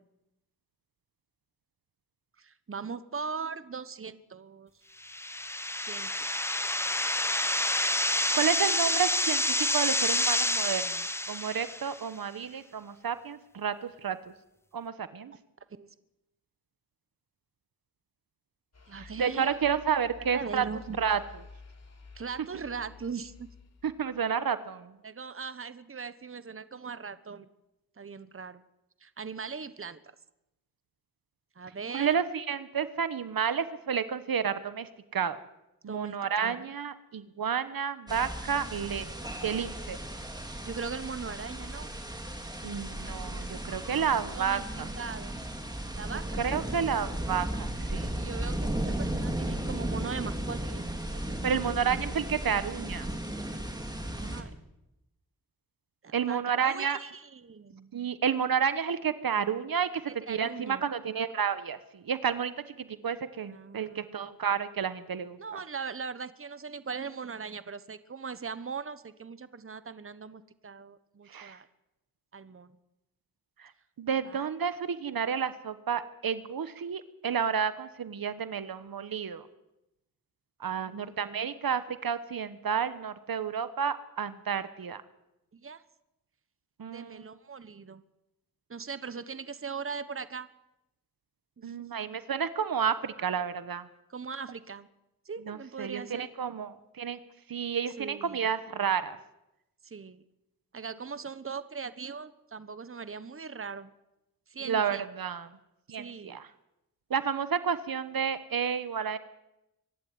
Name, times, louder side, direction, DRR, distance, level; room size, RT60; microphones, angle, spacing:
voice 1, 2.4-4.7 5.9-6.4 15.7-15.9 18.9-19.8 20.3-21.0 22.1-23.5 25.0-27.5 28.0-28.6 29.0-30.0 31.6-32.2 35.9-36.7 40.6-41.9 44.3-45.4 45.9-46.4 48.1-51.4 54.2-54.5 56.0-57.9 60.1-60.8 63.5-64.2 65.4-71.7 72.3-72.8 74.2-74.5 80.8-81.1 85.5-85.8 86.9-88.0 88.7-90.5 91.6-91.7 93.2-93.4 94.1-94.9 95.3-96.3 98.0-98.4 99.8-100.2 100.7-103.9 104.5-105.1 105.9-106.4, right 5 dB, 40° right, 13 dB, 1.1 m, -40 dB
sound 1, 5.0-12.0, left 1 dB, 5° left, 0.8 m, -28 dB
voice 2, 8.1-14.2 14.7-15.3 18.9-20.7 21.0-21.2 23.8-25.0 31.9-35.4 35.8-39.1 39.4-40.0 42.6-44.9 46.4-48.1 51.4-53.1 56.1-57.0 57.9-65.6 71.3-71.6 73.6-73.7 74.0-79.5 80.6-85.0 86.8-87.3 91.6-93.9 95.4-97.2 97.5-99.2 104.6-105.5 105.9-106.5 107.1-109.2, right 7 dB, 75° right, 13 dB, 1.1 m, -31 dB
sound 2, 18.7-24.2, left 4 dB, 45° left, 3.2 m, -52 dB
sound 3, 38.1-54.4, right 1 dB, 10° right, 3.0 m, -35 dB
24.0 x 11.5 x 9.5 m, 0.91 s
wide cardioid pair, 75°, 35 cm